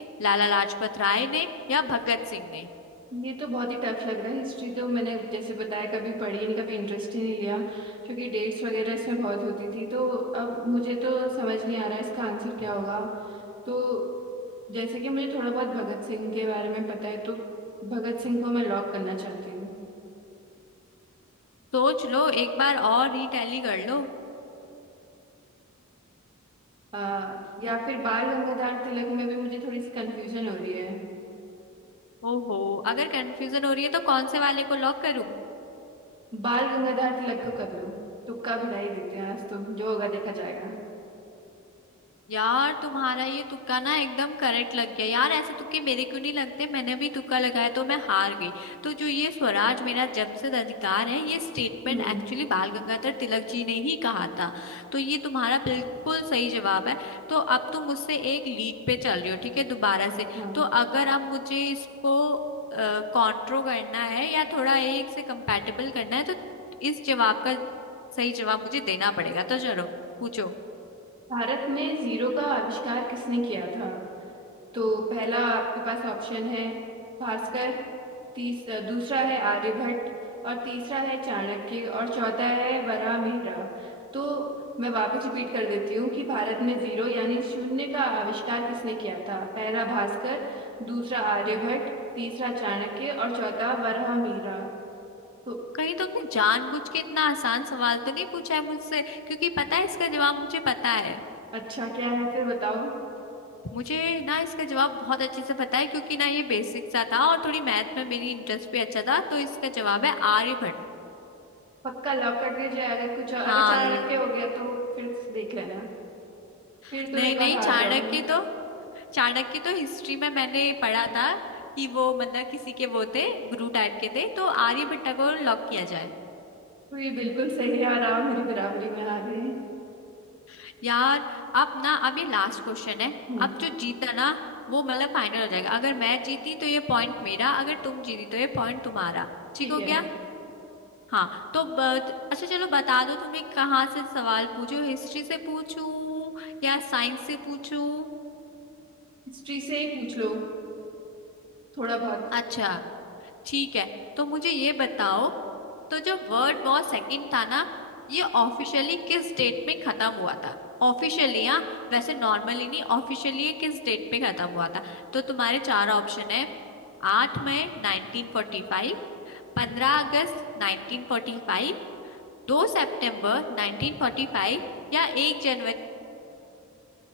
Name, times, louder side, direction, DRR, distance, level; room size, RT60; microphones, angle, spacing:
voice 1, 0.2-2.7 21.7-24.1 32.2-35.3 42.3-62.4 62.7-66.4 66.8-67.6 68.2-69.9 70.2-70.5 95.8-101.2 103.7-110.7 113.5-114.1 116.8-118.5 119.0-121.4 121.8-122.4 122.8-126.1 130.5-133.1 133.4-134.4 134.7-139.3 139.5-140.0 141.1-142.0 142.3-148.1 152.3-152.8 153.5-153.9 154.2-155.3 155.9-157.7 158.1-160.5 160.8-161.6 161.9-166.5 167.0-169.0 169.3-170.3 170.6-171.8 172.5-174.6 174.9-175.8, left 4 dB, 80° left, 10 dB, 0.8 m, -26 dB
voice 2, 3.1-13.1 13.7-14.0 14.7-17.4 17.8-19.8 26.9-31.0 36.3-38.0 38.3-40.8 51.9-52.2 60.4-60.6 71.3-74.1 74.7-76.7 77.2-77.8 78.3-80.0 80.4-84.5 84.8-91.8 92.1-94.7 95.5-95.6 101.5-102.9 112.0-115.9 116.9-118.2 126.9-129.6 133.3-133.5 139.6-140.0 149.3-150.4 151.8-152.2, right 1 dB, 25° right, 0 dB, 1.9 m, -29 dB
20.0 x 17.0 x 4.3 m, 3.0 s
head